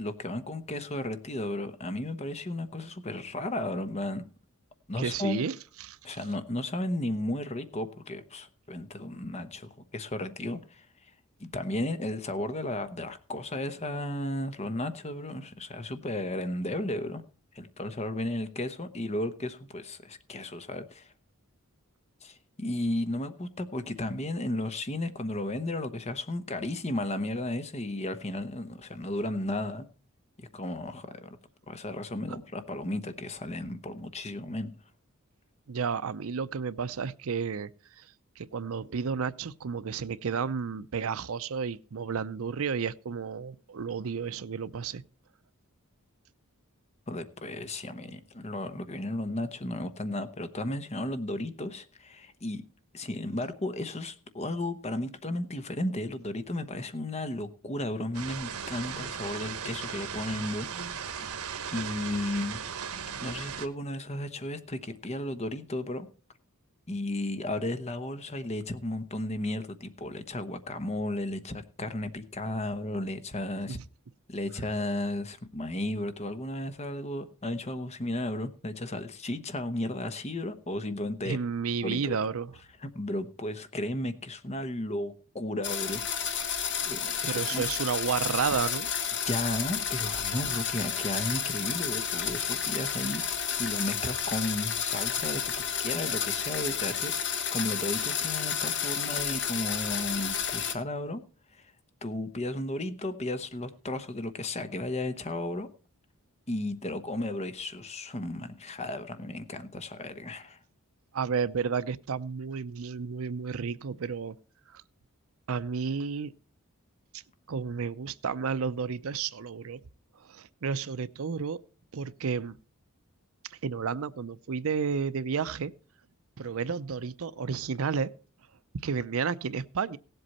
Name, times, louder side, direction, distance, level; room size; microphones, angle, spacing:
voice 1, 0.0-4.2 4.9-5.4 6.0-10.9 11.4-17.2 17.5-21.1 22.2-29.9 30.4-31.4 31.7-34.7 47.1-52.6 52.9-61.3 61.7-62.6 63.2-66.1 66.9-73.8 74.3-81.4 81.8-82.2 82.8-86.0 86.8-87.6 89.3-101.2 101.5-101.6 102.0-105.7 106.5-110.6, left 1 dB, 30° left, 1.0 m, -34 dB
voice 2, 5.0-5.6 5.8-6.2 35.7-37.7 38.0-38.1 38.4-45.0 81.2-82.5 87.3-88.9 90.4-90.5 111.1-114.4 114.7-114.8 115.5-116.3 117.5-119.8 120.2-121.6 121.9-122.6 123.5-125.7 126.4-128.1 128.8-130.0, right 6 dB, 70° right, 0.5 m, -32 dB
sound 1, 58.1-63.7, right 7 dB, 85° right, 1.2 m, -37 dB
cassette tape deck ffwd full tape +start stop clicks, 85.6-100.7, left 7 dB, 55° left, 1.4 m, -31 dB
17.0 x 7.9 x 4.2 m
head